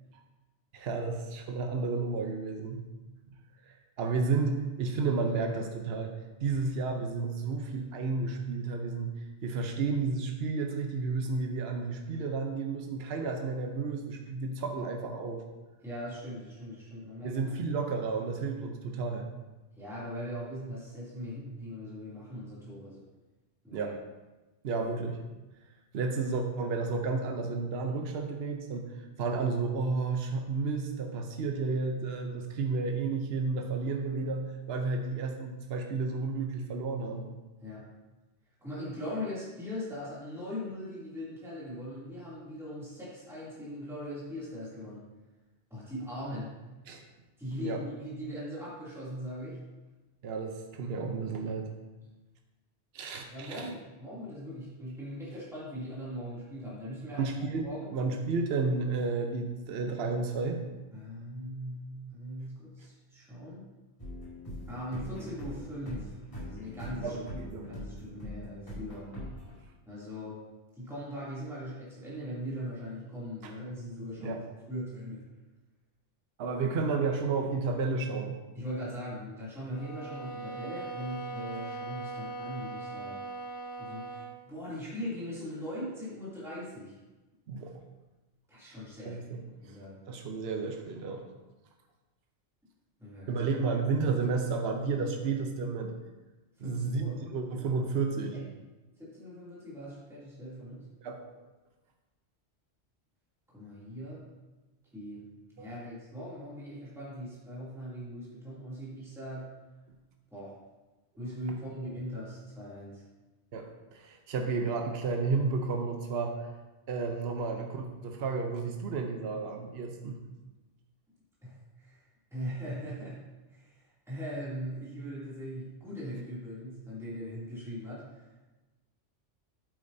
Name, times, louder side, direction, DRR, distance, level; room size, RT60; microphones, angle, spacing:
voice 1, 0.7-2.8 3.6-6.1 6.4-9.1 9.4-15.4 17.2-19.3 23.7-24.0 24.6-25.2 25.9-37.3 46.9-47.0 47.6-47.8 50.2-51.7 52.9-53.7 57.1-60.6 67.0-67.7 73.4-73.5 74.2-74.4 76.4-78.3 87.5-87.8 89.0-89.4 89.7-89.8 90.1-91.2 93.3-95.9 96.6-98.4 101.0-101.4 105.6-105.9 113.5-116.5 116.9-120.2, right 4 dB, 65° right, 4 dB, 1.0 m, -32 dB
voice 2, 15.8-17.4 19.7-23.0 23.6-23.9 37.6-37.9 38.6-45.1 45.7-46.6 47.4-49.6 53.3-57.9 60.9-63.7 64.6-66.2 66.5-67.1 67.7-69.1 69.9-70.4 70.8-74.4 74.7-75.2 78.5-83.2 83.8-87.0 88.5-89.2 89.6-90.0 93.0-93.4 96.6-97.2 98.3-98.4 99.0-100.9 103.5-104.2 104.9-109.6 110.3-110.6 111.2-113.0 121.4-122.0 122.3-128.3, equal, ahead, -10 dB, 2.8 m, -40 dB
sound 1, 64.0-69.6, equal, 30° left, 2.6 m, -42 dB
sound 2, 79.7-84.4, right 2 dB, 55° left, 1.2 m, -40 dB
8.6 x 8.5 x 2.7 m, 1.1 s
omnidirectional pair, 1.2 m